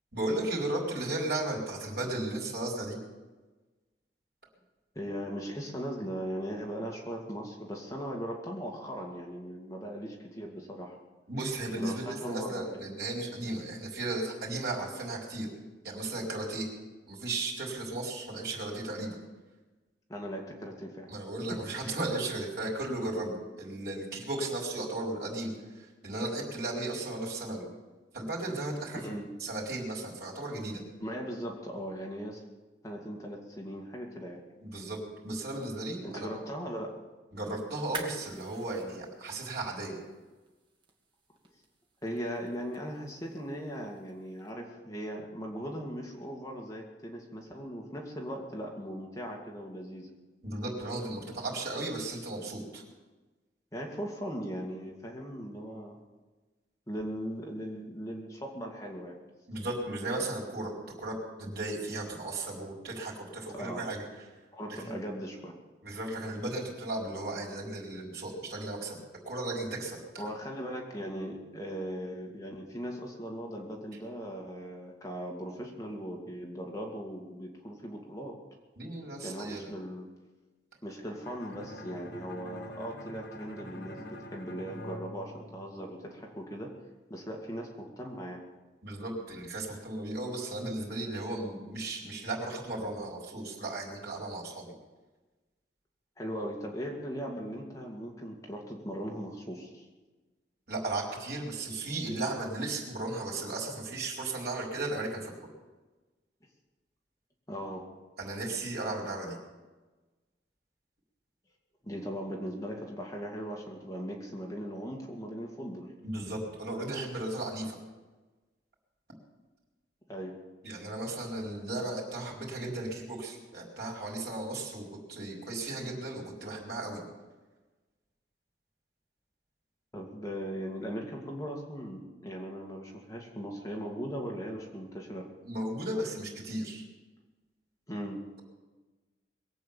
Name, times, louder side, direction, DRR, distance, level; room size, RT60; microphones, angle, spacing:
voice 1, 0.1-3.0 11.3-15.5 15.8-16.7 17.1-19.2 21.1-27.6 28.1-29.1 29.4-30.8 34.6-36.3 37.3-40.0 50.4-52.8 59.5-64.0 64.7-65.0 65.8-69.0 69.3-70.3 78.8-79.7 88.8-94.7 100.7-105.3 108.2-109.4 116.0-117.8 120.6-127.0 135.4-136.8, right 2 dB, 60° right, -3 dB, 4.3 m, -35 dB
voice 2, 5.0-11.0 11.8-12.8 20.1-21.1 21.8-21.9 28.9-29.3 31.0-32.4 32.8-34.4 36.0-37.0 42.0-50.1 53.7-56.0 56.9-59.2 63.5-63.9 64.5-65.5 70.2-78.3 79.2-80.1 80.8-86.7 87.1-88.4 96.2-99.9 107.5-107.9 111.8-115.9 120.1-120.4 129.9-135.2 137.9-138.2, equal, 20° left, -1 dB, 2.1 m, -39 dB
sound 1, 37.7-44.5, right 4 dB, 25° right, 1.9 m, -49 dB
Bowed string instrument, 81.2-86.2, equal, 70° left, 1.8 m, -46 dB
22.0 x 8.4 x 7.2 m, 1.2 s
head